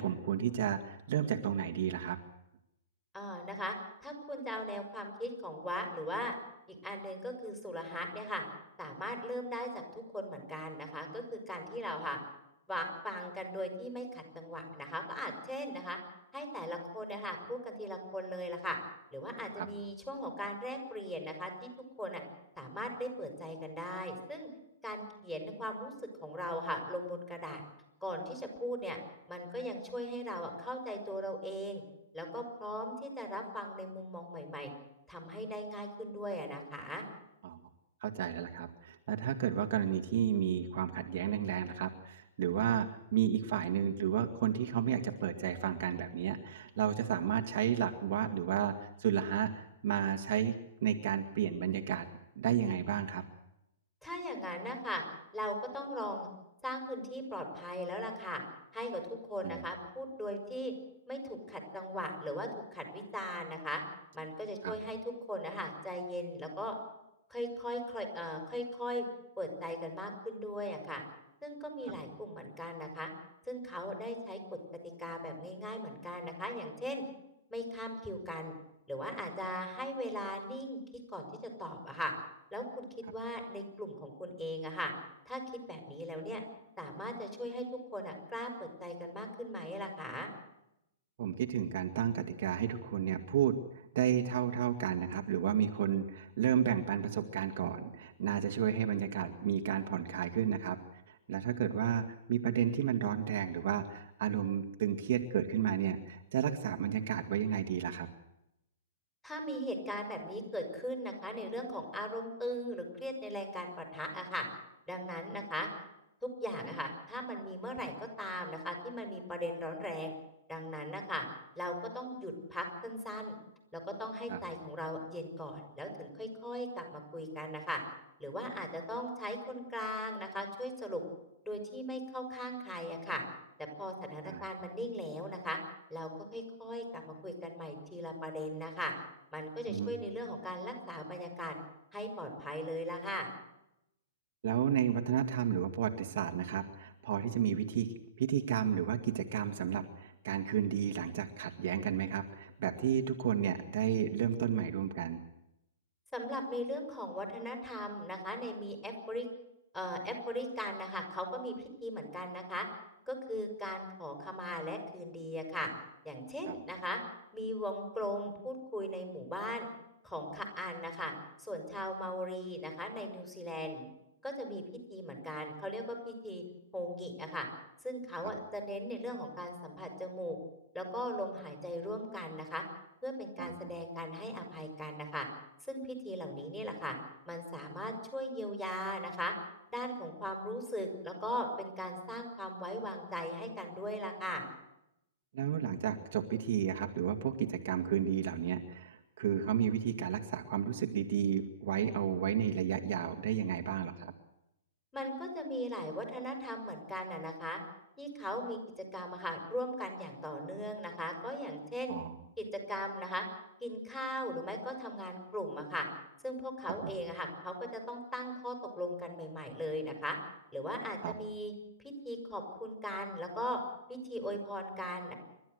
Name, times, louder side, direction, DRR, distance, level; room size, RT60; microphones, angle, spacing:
voice 1, 0.0-2.2 19.6-19.7 37.4-37.6 38.0-50.6 50.8-52.1 52.4-53.2 59.4-59.6 64.6-64.7 91.2-108.1 124.3-124.4 134.2-134.5 139.7-139.9 144.4-155.2 166.5-166.6 183.4-183.6 195.3-204.1 211.9-212.2 216.8-216.9 221.0-221.1, right 9 dB, 55° right, 3 dB, 2.0 m, -32 dB
voice 2, 3.1-3.8 4.0-6.3 6.7-8.4 8.8-9.8 10.1-12.2 12.7-16.0 16.3-18.8 19.1-21.7 22.0-22.2 22.6-24.5 24.8-25.9 26.2-27.6 28.0-29.0 29.3-31.8 32.1-34.7 35.1-37.1 54.0-55.0 55.3-56.3 56.6-58.4 58.7-59.0 59.3-60.7 61.1-63.8 64.1-65.0 65.3-66.7 67.3-69.0 69.4-71.0 71.4-73.1 73.5-74.4 75.0-77.0 77.5-78.5 78.9-80.8 81.1-81.3 81.6-82.1 82.5-82.9 83.1-84.9 85.3-86.4 86.8-87.6 87.9-90.3 109.2-114.5 114.9-115.7 116.2-120.1 120.5-121.3 121.6-123.4 123.7-127.8 128.2-131.0 131.5-133.2 133.6-135.6 135.9-138.9 139.3-141.5 141.9-143.3 156.1-159.3 159.7-161.5 161.8-162.7 163.1-165.7 166.0-167.0 167.3-169.7 170.0-171.1 171.4-173.8 174.2-174.6 174.9-176.4 176.7-177.5 177.8-180.4 180.7-182.6 183.0-185.3 185.7-187.0 187.3-189.3 189.7-194.4 204.9-207.6 208.0-208.6 208.9-212.0 212.4-213.3 213.6-215.9 216.2-220.2 220.5-221.5 221.8-223.6 223.9-225.1, equal, 5° left, 3 dB, 5.3 m, -39 dB
29.5 x 12.5 x 7.9 m, 0.84 s
hypercardioid pair, 160°, 0 cm